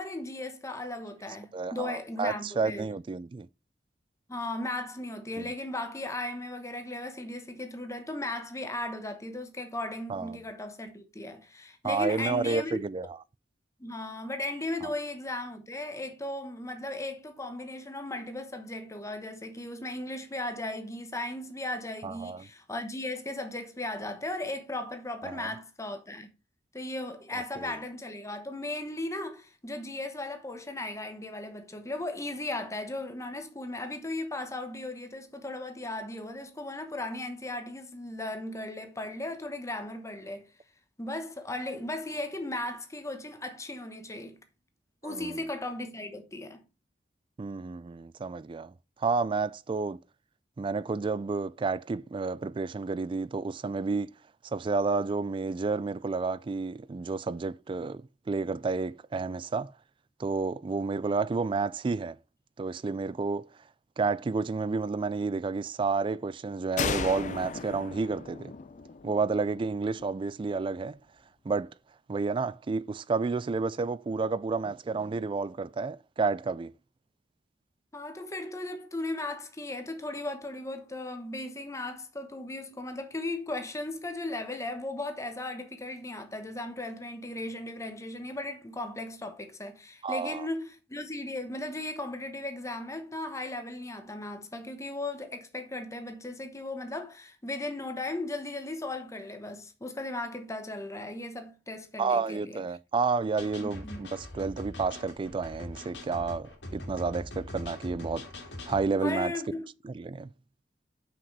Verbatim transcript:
अरे जीएस का अलग होता है, दो हाँ, एग्जाम मैथ्स होते शायद नहीं हैं। होती उनकी। हाँ मैथ्स नहीं होती है, हम्म, लेकिन बाकी आईएमए वगैरह के लिए अगर सीडीएसई के थ्रू रहे तो मैथ्स भी ऐड हो जाती है, तो उसके अकॉर्डिंग उनकी हाँ कट ऑफ सेट होती है। हाँ, लेकिन एम ए और एनडीए में, एएफए के लिए, हाँ। हाँ बट एनडीए में दो हाँ ही एग्जाम होते हैं, एक तो मतलब एक तो कॉम्बिनेशन ऑफ मल्टीपल सब्जेक्ट होगा, जैसे कि उसमें इंग्लिश भी आ जाएगी, साइंस भी आ हाँ जाएगी, हाँ और जीएस के सब्जेक्ट्स भी आ जाते हैं, और एक प्रॉपर प्रॉपर हाँ हाँ। मैथ्स का होता है। तो ये ऐसा ओके। पैटर्न चलेगा, तो मेनली ना जो जीएस वाला पोर्शन आएगा एनडीए वाले बच्चों के लिए वो इजी आता है, जो उन्होंने स्कूल में, अभी तो ये पास आउट ही हो रही है तो इसको थोड़ा बहुत याद ही होगा, तो इसको बोलना पुरानी एनसीईआरटी लर्न कर ले, पढ़ ले, और थोड़े ग्रामर पढ़ ले बस। और ले- बस ये है कि मैथ्स की कोचिंग अच्छी होनी चाहिए, उसी से हम्म कट ऑफ डिसाइड होती है। हम्म हम्म हम्म, समझ गया। हाँ मैथ्स तो मैंने खुद जब कैट की प्रिपरेशन करी थी तो उस समय भी सबसे ज़्यादा जो मेजर मेरे को लगा कि जो सब्जेक्ट प्ले करता है एक अहम हिस्सा, तो वो मेरे को लगा कि वो मैथ्स ही है। तो इसलिए मेरे को कैट की कोचिंग में भी मतलब मैंने यही देखा कि सारे क्वेश्चंस जो है रिवॉल्व मैथ्स के अराउंड ही करते थे। वो बात अलग है कि इंग्लिश ऑब्वियसली अलग है, बट वही है ना कि उसका भी जो सिलेबस है वो पूरा का पूरा मैथ्स के अराउंड ही रिवॉल्व करता है, कैट का भी। हाँ तो फिर तो जब तूने मैथ्स की है तो थोड़ी बहुत थोड़ी बहुत बेसिक मैथ्स तो तू भी उसको मतलब, क्योंकि क्वेश्चंस का जो लेवल है वो बहुत ऐसा डिफिकल्ट नहीं आता है, जैसे हम ट्वेल्थ में इंटीग्रेशन डिफरेंशिएशन ये बड़े कॉम्प्लेक्स टॉपिक्स है। लेकिन हाँ जो सीडी मतलब जो ये कॉम्पिटिटिव एग्जाम है उतना हाई लेवल नहीं आता मैथ्स का, क्योंकि वो एक्सपेक्ट करते हैं बच्चे से कि वो मतलब विद इन नो टाइम जल्दी जल्दी सॉल्व कर ले, बस उसका दिमाग कितना चल रहा है ये सब टेस्ट करने हाँ, के ये तो लिए। है। हाँ यार, ये लोग बस ट्वेल्थ अभी पास करके ही तो आए हैं, इनसे क्या इतना ज़्यादा एक्सपेक्ट करना कि ये बहुत हाई लेवल मैथ्स के और क्वेश्चन कर लेंगे।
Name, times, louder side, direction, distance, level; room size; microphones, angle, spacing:
voice 1, 0.0-2.8 4.3-12.8 13.8-26.3 26.7-40.5 41.0-44.4 45.0-46.6 77.9-102.6 103.6-104.1 109.0-109.7, left 2 dB, 15° left, 1.0 m, -36 dB
voice 2, 1.5-3.5 5.4-5.5 10.1-10.4 11.8-13.1 14.8-14.9 22.0-22.5 25.2-25.5 27.3-27.7 45.0-45.3 47.4-48.7 49.0-50.0 50.6-54.1 54.5-59.7 60.2-62.2 62.6-63.5 64.0-68.5 69.0-71.0 71.4-71.7 72.1-76.7 90.0-90.5 102.0-108.3 108.7-109.3 109.8-110.3, right 4 dB, 30° right, 0.3 m, -30 dB
sound 1, 66.8-70.3, left 5 dB, 45° left, 0.5 m, -36 dB
sound 2, 103.4-108.9, left 1 dB, 85° left, 2.3 m, -42 dB
6.0 x 5.1 x 4.7 m
head